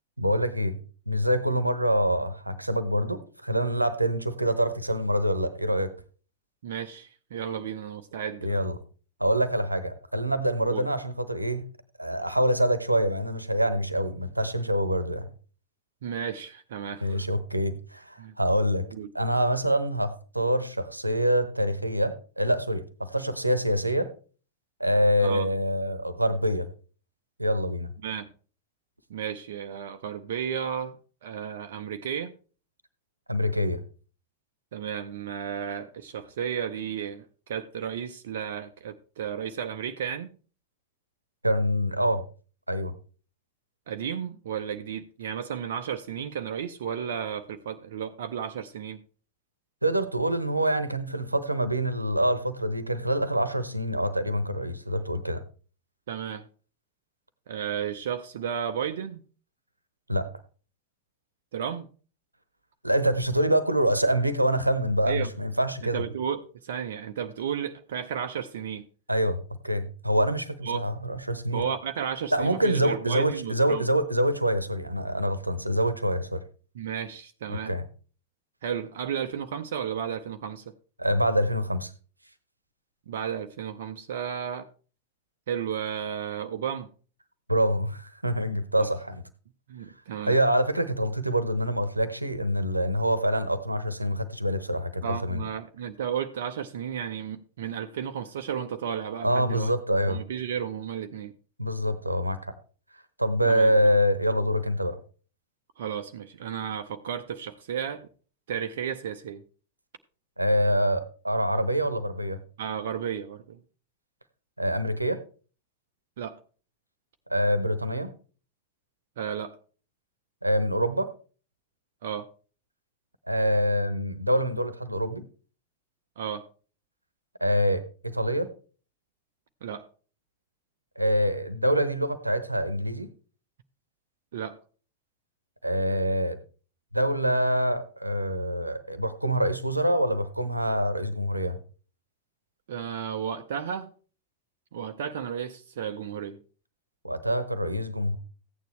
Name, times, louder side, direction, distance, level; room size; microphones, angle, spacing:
voice 1, 0.2-0.8 1.1-5.9 8.4-8.8 9.2-11.6 12.0-15.3 17.0-18.8 19.1-24.1 24.8-26.7 27.4-27.9 33.3-33.8 41.4-42.2 42.7-42.9 49.8-55.4 60.1-60.3 62.8-66.0 69.1-71.6 72.3-76.4 77.5-77.8 81.0-81.9 87.5-89.2 90.2-95.4 99.2-100.2 101.6-102.6 103.2-105.0 110.4-112.4 114.6-115.2 117.3-118.1 120.4-121.1 123.3-125.2 127.4-128.5 131.0-133.1 135.6-136.4 136.9-141.6 147.0-148.2, equal, 85° right, 0.9 m, -25 dB
voice 2, 6.6-8.6 10.7-10.8 16.0-17.2 18.2-18.3 19.0-19.1 25.2-25.5 28.0-28.3 29.1-31.0 31.2-32.3 34.7-40.3 43.9-49.0 56.1-56.5 57.5-59.2 61.5-61.9 65.1-65.3 65.8-68.8 70.6-70.9 71.5-73.8 76.8-77.7 78.6-80.6 83.1-84.7 85.5-86.9 89.7-90.4 95.0-99.7 100.1-101.3 103.4-103.7 105.8-108.1 108.5-109.4 112.6-113.6 116.2-116.4 119.2-119.6 122.0-122.3 126.2-126.5 129.6-129.9 134.3-134.6 142.7-143.9 144.7-146.4, right 8 dB, 60° right, 0.6 m, -33 dB
15.0 x 9.1 x 3.2 m
figure-of-eight pair, 90°, 0 cm